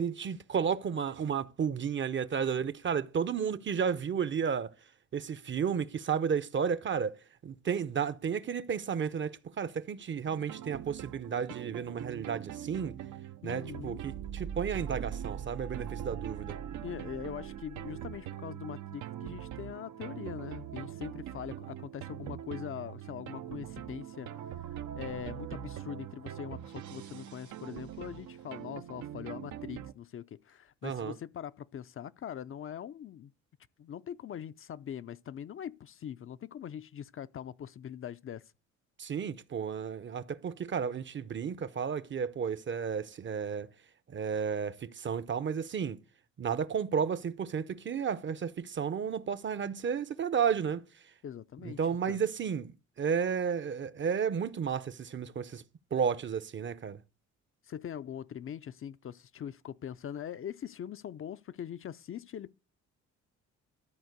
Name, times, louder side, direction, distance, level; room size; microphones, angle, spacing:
voice 1, 0.0-4.7 5.1-7.2 7.4-13.0 13.4-16.6 30.8-31.2 39.0-43.7 44.1-46.0 46.4-50.8 51.6-52.7 53.0-55.6 55.9-57.0, right 7 dB, 40° right, 0.7 m, -32 dB
sound 1, 10.3-29.9, right 10 dB, 75° right, 0.8 m, -42 dB
voice 2, 13.4-14.0 16.8-24.3 25.0-33.3 33.8-38.4 51.2-51.8 52.1-52.2 57.7-62.5, left 9 dB, 45° left, 0.5 m, -42 dB
13.0 x 4.4 x 8.0 m
cardioid pair, 90°, 30 cm